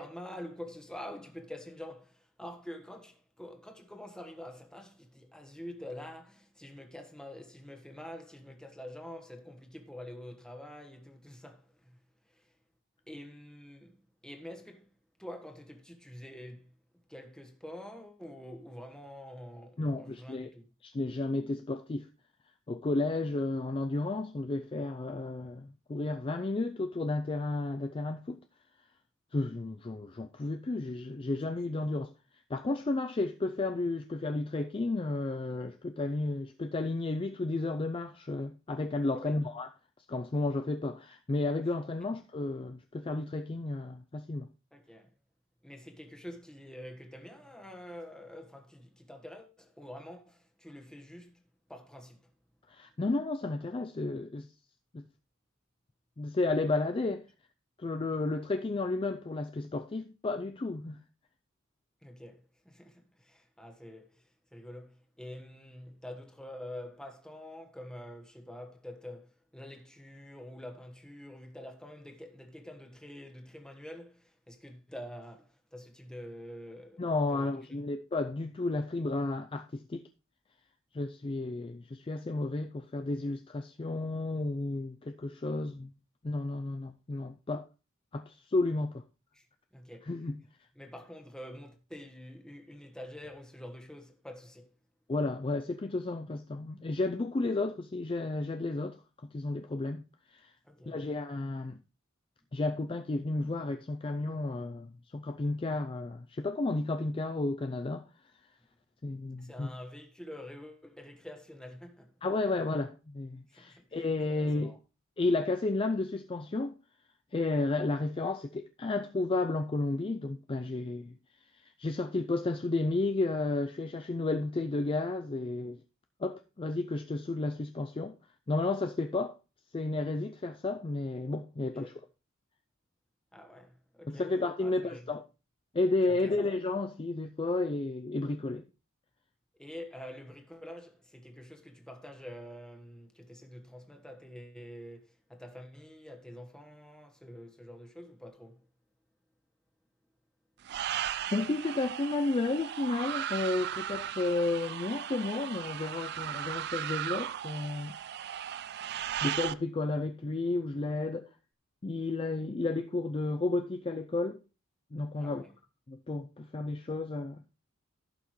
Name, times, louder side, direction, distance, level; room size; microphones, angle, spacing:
voice 1, 0.0-12.0 12.3-12.4 13.1-14.0 14.2-14.9 15.2-16.7 17.1-20.7 39.1-39.4 44.7-45.1 45.6-51.4 51.7-52.3 62.0-64.2 64.5-77.8 89.3-89.4 89.7-90.1 90.7-94.7 100.7-101.0 109.4-112.1 113.5-114.8 131.7-131.9 133.3-134.3 134.6-135.1 136.1-136.4 139.6-148.6 165.2-165.5, left 1 dB, 5° left, 1.3 m, -47 dB
voice 2, 19.8-20.5 20.8-22.1 22.7-28.4 29.3-32.1 32.5-39.7 40.1-44.5 52.7-54.5 54.9-55.0 56.2-57.2 57.8-61.0 77.0-80.0 80.9-85.9 86.2-87.7 88.1-89.0 90.1-90.4 95.1-99.0 99.3-100.0 100.3-100.5 100.9-101.8 102.5-108.0 109.0-109.7 112.2-114.7 115.2-116.8 117.3-121.1 121.6-125.8 126.2-128.1 128.5-129.4 129.7-131.9 134.1-135.2 135.7-138.6 151.3-158.0 159.2-161.3 161.8-164.4 164.9-165.4 165.9-167.4, left 2 dB, 25° left, 0.4 m, -32 dB
sound 1, 150.7-159.5, right 10 dB, 55° right, 0.4 m, -36 dB
15.5 x 5.8 x 3.1 m
head